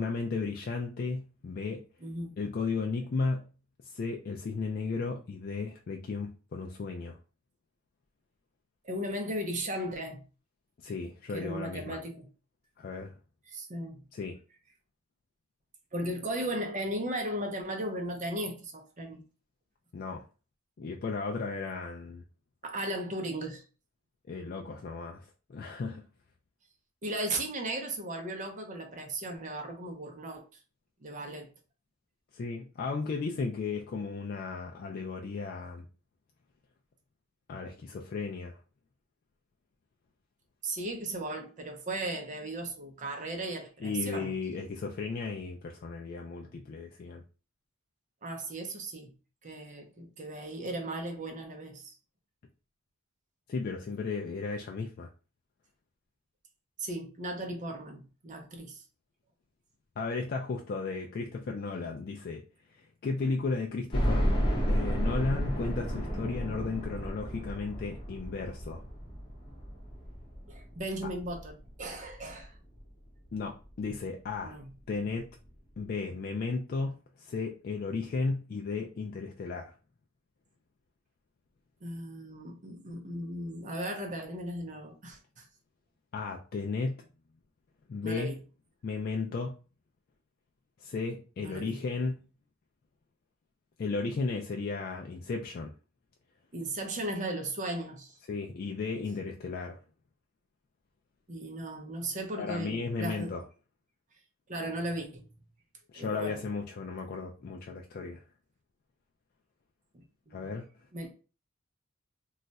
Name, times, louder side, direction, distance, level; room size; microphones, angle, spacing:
voice 1, 0.0-1.8 2.4-3.5 3.8-7.2 10.8-12.0 12.8-13.2 14.1-14.3 19.9-20.2 20.8-22.2 24.3-26.0 32.3-35.9 37.5-38.6 43.8-47.2 53.5-55.1 60.0-62.4 62.7-68.8 73.3-74.6 74.9-75.2 75.8-79.7 86.1-87.1 87.9-88.4 88.8-89.6 90.8-92.2 93.8-95.7 98.3-99.8 102.4-103.4 105.9-108.2 110.3-110.6, left 4 dB, 45° left, 0.3 m, -35 dB
voice 2, 2.0-2.4 8.8-10.2 11.3-12.3 13.5-14.0 15.9-19.2 22.6-23.6 27.0-30.6 31.0-31.5 40.6-44.3 48.2-49.1 49.4-51.9 56.8-58.8 70.5-72.5 74.4-74.7 81.8-85.5 88.0-88.4 91.4-91.8 96.5-98.2 101.3-103.4 104.5-105.2 105.9-106.4 109.9-110.5 110.9-111.1, right 1 dB, 35° right, 0.5 m, -36 dB
sound 1, 63.9-72.8 73.3-73.4 73.8-73.9 75.1-75.2 75.4-75.5, equal, 25° left, 0.7 m, -32 dB
2.3 x 2.1 x 3.9 m
head